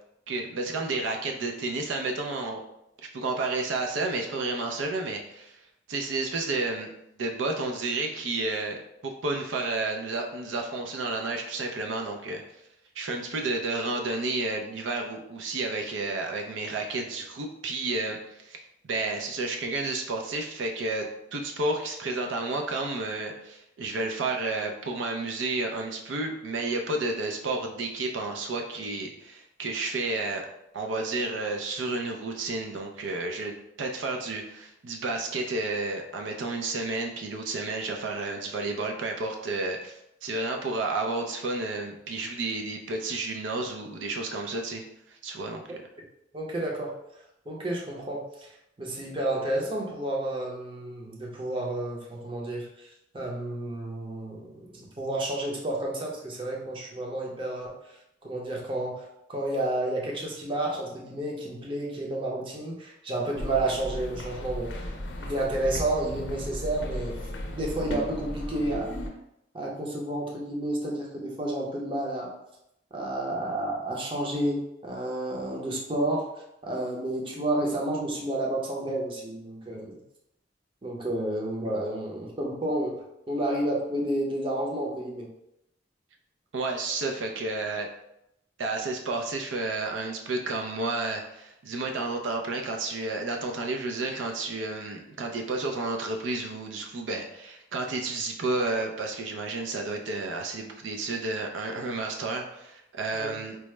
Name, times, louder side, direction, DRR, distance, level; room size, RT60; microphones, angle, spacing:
voice 1, 0.3-2.6 3.1-5.6 5.9-6.9 7.2-12.4 13.0-18.6 18.9-21.1 21.3-30.4 30.7-45.8 86.5-87.9 88.6-103.6, right 2 dB, 85° right, 2 dB, 0.4 m, -31 dB
voice 2, 46.3-47.0 47.5-52.9 53.1-57.7 58.2-64.8 65.2-67.2 67.5-68.9 69.5-72.3 72.9-76.3 76.6-79.9 80.8-85.3 103.1-103.3, right 1 dB, 30° right, -2 dB, 0.7 m, -31 dB
sound 1, 63.4-69.1, left 1 dB, 70° left, 0.5 m, -36 dB
4.5 x 2.0 x 3.2 m, 0.82 s
head